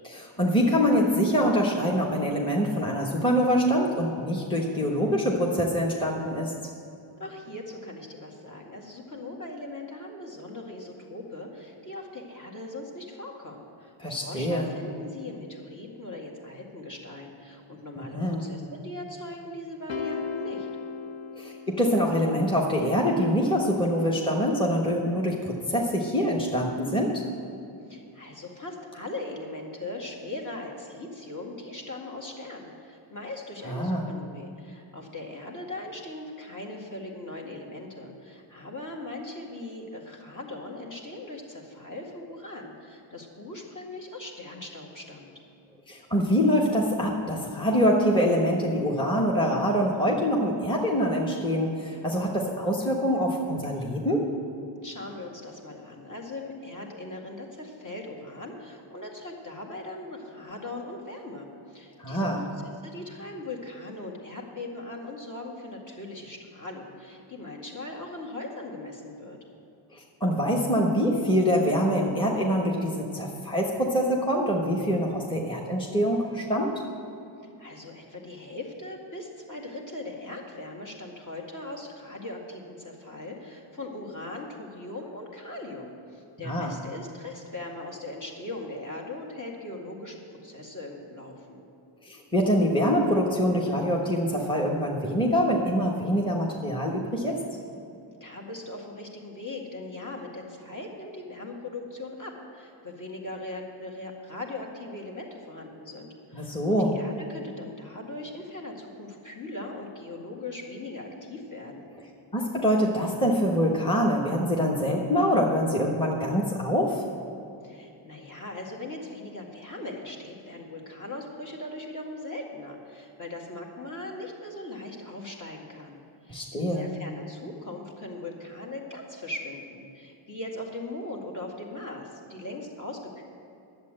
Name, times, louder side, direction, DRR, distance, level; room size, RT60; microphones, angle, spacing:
voice 1, 0.1-6.5 14.0-14.7 18.0-18.5 21.4-27.2 33.7-34.1 45.9-54.2 62.0-62.4 69.9-76.7 86.4-86.7 92.0-97.4 106.3-106.9 112.3-117.0 126.3-126.9, equal, 10° left, -2 dB, 1.3 m, -25 dB
voice 2, 7.2-20.7 27.9-45.3 54.8-62.5 62.8-69.4 77.6-91.6 98.2-111.9 117.6-133.2, left 2 dB, 40° left, -1 dB, 2.1 m, -40 dB
sound 1, 19.9-22.3, left 5 dB, 65° left, 1.0 m, -35 dB
11.0 x 8.0 x 7.6 m, 2.7 s
wide cardioid pair, 115°, 49 cm